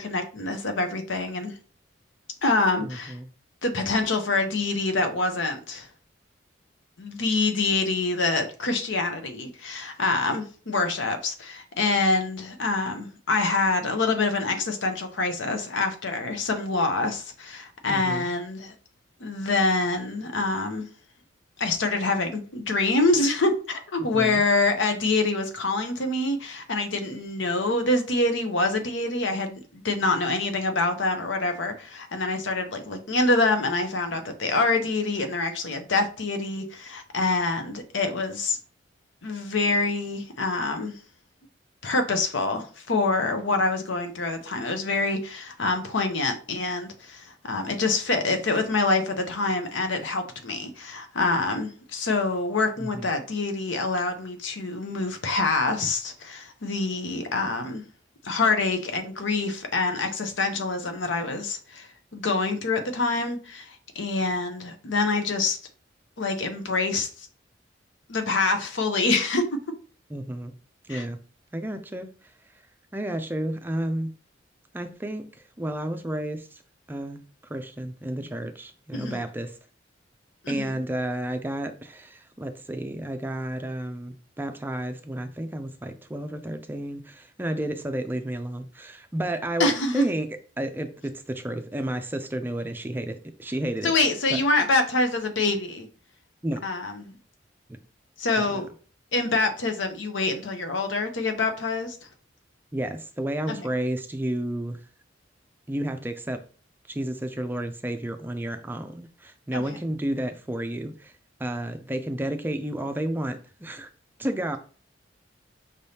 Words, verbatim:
connectedness of everything, and um, mm-hmm. the potential for a deity that wasn't the deity that Christianity um, worships. And um, I had a little bit of an existential crisis after some loss. And mm-hmm. then um, I started having dreams mm-hmm. where a deity was calling to me, and I didn't know this deity was a deity. I had did not know anything about them or whatever. And then I started like looking into them, and I found out that they are a deity, and they're actually a death deity. And it was very um, purposeful for what I was going through at the time. It was very um, poignant, and um, it just fit. It fit with my life at the time, and it helped me. Um, so working with that deity allowed me to move past the um, heartache and grief and existentialism that I was going through at the time. And then I just like embraced the path fully. mm-hmm. Yeah, I got you. I got you. Um, I think, well, I was raised uh, Christian in the church, you know, mm-hmm. Baptist. And uh, I got, let's see, I got um, baptized when I think I was like twelve or thirteen. And I did it so they'd leave me alone. But I would think it, it's the truth. And my sister knew it, and she hated it. She hated so it. So wait, so but, you weren't baptized as a baby? No. Um, no. So no. in baptism, you wait until you're older to get baptized? Yes. The way I was okay. raised, you you have to accept Jesus as your Lord and Savior on your own. No okay. one can do that for you. Uh, they can dedicate you all they want to God.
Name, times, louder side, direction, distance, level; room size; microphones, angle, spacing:
voice 1, 0.0-1.5 2.4-3.2 3.6-5.9 7.0-18.7 19.2-20.9 21.6-38.6 39.2-41.0 41.8-57.8 58.2-65.6 66.2-67.3 68.1-69.6 70.9-71.0 78.9-79.2 80.4-80.7 89.6-90.0 93.8-95.9 96.6-97.2 98.2-98.7 99.1-102.0 103.5-103.7 109.5-109.8, left 3 dB, 80° left, 0.9 m, -26 dB
voice 2, 2.8-3.3 17.9-18.3 24.0-24.4 52.8-53.1 70.1-70.5 70.9-71.2 71.5-72.1 72.9-74.1 74.7-75.2 75.6-76.5 76.9-77.2 77.5-79.5 80.5-93.1 93.4-93.9 94.3-94.4 96.4-96.6 97.7-97.8 98.4-98.6 102.7-104.8 105.7-106.4 106.9-111.1 111.4-113.9 114.2-114.6, right 1 dB, 10° right, 0.4 m, -31 dB
5.3 x 3.4 x 2.8 m
head